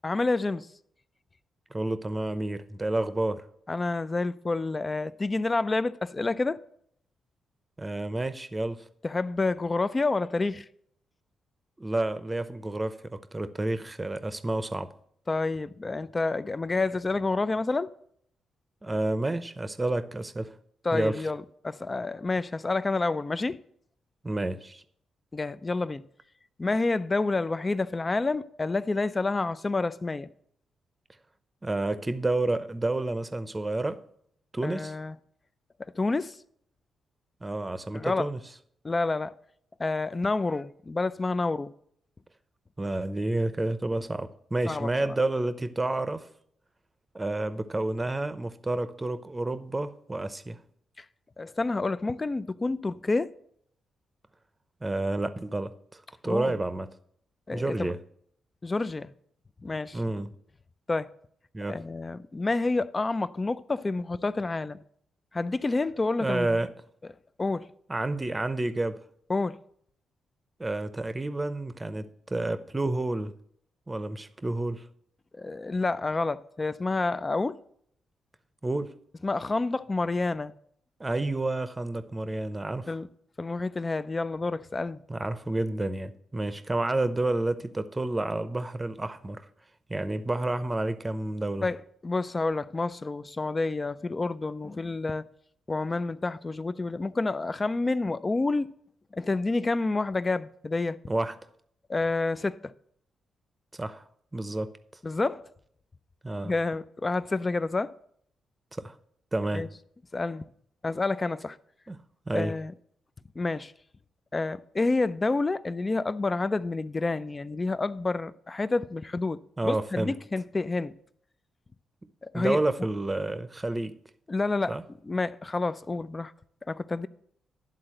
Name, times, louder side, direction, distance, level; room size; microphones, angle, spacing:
voice 1, 0.0-0.7 3.7-6.6 9.0-10.6 15.3-17.9 20.8-23.6 25.3-26.0 26.6-30.3 34.6-35.2 36.0-36.4 37.9-38.3 38.8-39.3 39.8-41.7 44.7-45.1 51.0-51.1 51.4-53.3 56.2-56.5 57.5-57.9 58.6-59.1 59.6-60.0 60.9-61.1 61.7-64.8 65.3-66.6 67.4-67.7 69.3-69.6 75.3-77.6 79.2-80.5 82.9-83.1 83.4-85.0 91.6-95.3 95.7-98.7 99.1-101.0 101.9-102.7 105.0-105.4 106.4-107.9 109.5-109.7 110.1-110.5 110.8-111.6 112.3-112.7 113.4-113.7 114.3-120.9 122.2-122.6 124.3-124.7 125.0-126.3 126.7-127.1, left 3 dB, 30° left, 0.5 m, -29 dB
voice 2, 1.7-3.4 7.8-8.8 11.8-14.9 18.8-20.5 20.9-21.2 24.2-24.8 31.6-34.0 34.5-34.9 37.4-38.4 42.8-46.3 47.1-50.6 54.8-56.9 57.5-58.0 59.9-60.3 61.5-61.8 66.2-66.7 67.9-69.0 70.6-73.3 73.9-74.8 78.6-78.9 81.0-82.9 85.1-89.5 89.9-91.7 101.1-101.3 103.8-104.0 104.3-104.7 106.2-106.5 108.7-108.9 109.3-109.7 111.9-112.0 112.3-112.5 119.6-120.1 122.3-123.9 124.7-124.8, right 2 dB, 20° right, 0.7 m, -30 dB
10.5 x 3.9 x 7.7 m
cardioid pair, 70°, 0 cm